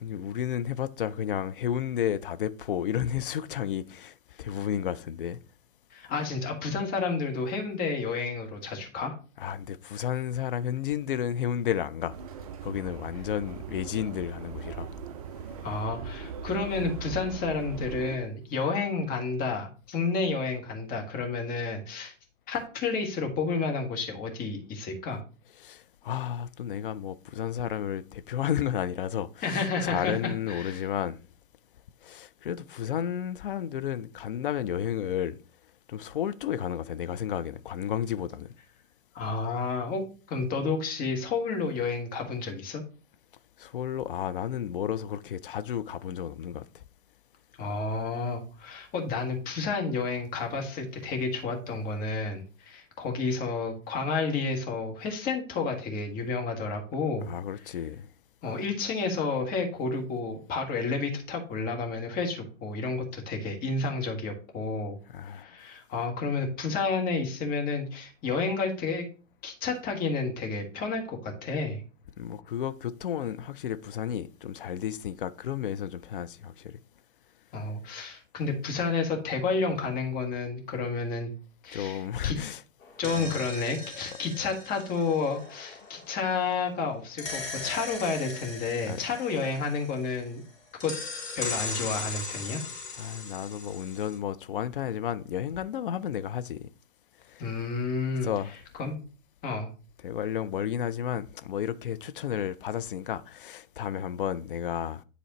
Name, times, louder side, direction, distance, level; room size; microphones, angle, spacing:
voice 1, 0.0-5.4 9.4-12.2 12.6-14.9 25.6-31.2 32.0-35.4 35.9-38.5 43.6-46.8 57.3-58.1 65.1-65.6 72.2-76.8 81.7-82.6 83.2-83.4 88.9-89.0 92.9-96.7 97.2-97.7 98.2-98.5 100.0-105.0, left 9 dB, 40° left, 0.5 m, -32 dB
voice 2, 5.9-9.1 15.6-22.1 22.5-25.2 29.4-30.8 39.1-42.8 47.6-57.3 58.4-65.0 65.3-69.0 69.4-71.8 77.5-81.3 81.6-82.4 83.0-90.4 90.8-90.9 91.3-92.6 97.4-98.3 98.8-99.0 99.4-99.7, left 4 dB, 20° left, 1.6 m, -31 dB
Subway metro underground, 12.1-18.2, right 6 dB, 30° right, 0.4 m, -39 dB
sound 1, 82.8-86.5 87.2-90.4 90.8-94.2, left 4 dB, 70° left, 3.1 m, -39 dB
10.0 x 4.1 x 3.0 m
figure-of-eight pair, 120°, 41 cm